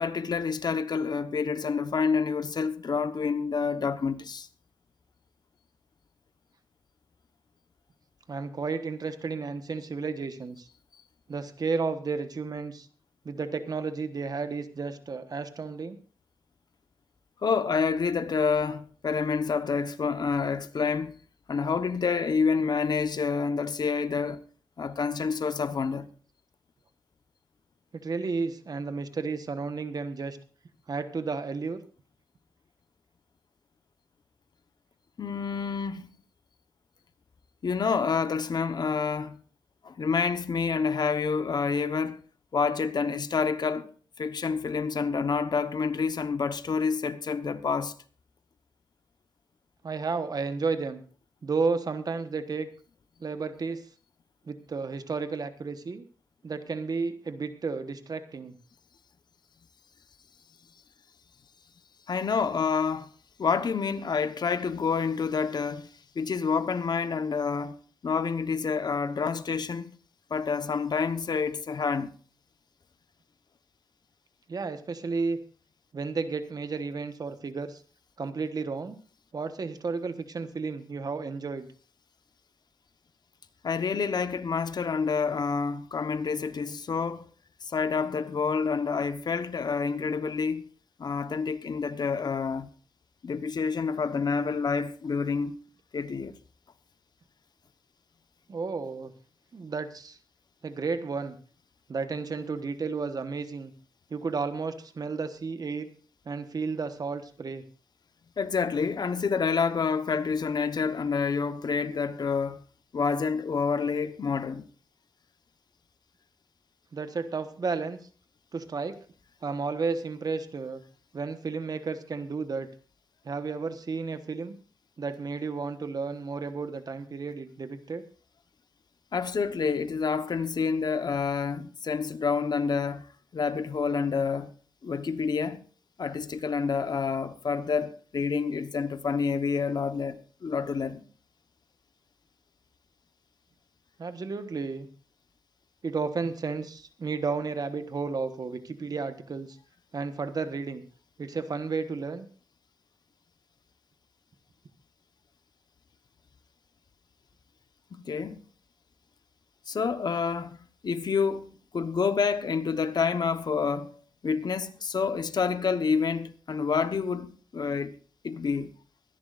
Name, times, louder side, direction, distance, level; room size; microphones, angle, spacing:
voice 1, 0.0-4.5 17.4-21.1 21.5-24.4 24.8-26.1 35.2-36.1 37.6-39.4 39.8-42.2 42.5-43.9 44.2-47.9 62.1-63.1 63.4-65.9 66.1-67.8 68.0-70.0 70.3-72.1 83.6-87.3 87.6-90.6 91.0-92.7 93.2-95.6 95.9-96.3 108.4-112.6 112.9-114.6 129.1-133.1 133.3-134.5 134.8-135.6 136.0-141.0 157.9-158.5 159.7-160.6 160.8-164.0 164.2-167.9 168.2-168.7, left 5 dB, 60° left, 1.0 m, -28 dB
voice 2, 8.3-10.7 11.3-12.9 13.2-16.0 27.9-30.4 30.9-31.8 49.8-51.0 51.4-52.7 53.2-53.8 54.5-56.0 56.4-58.5 74.5-75.4 75.9-77.8 78.2-79.0 79.3-81.7 98.5-99.1 99.5-100.2 100.6-101.4 101.9-103.7 104.1-105.9 106.3-107.6 116.9-118.0 118.5-118.9 119.4-120.8 121.1-122.7 123.2-124.6 125.0-128.0 144.0-144.9 145.8-149.6 149.9-150.8 151.2-152.3, right 4 dB, 55° right, 1.2 m, -32 dB
24.0 x 11.0 x 2.5 m
wide cardioid pair, 90°, 8 cm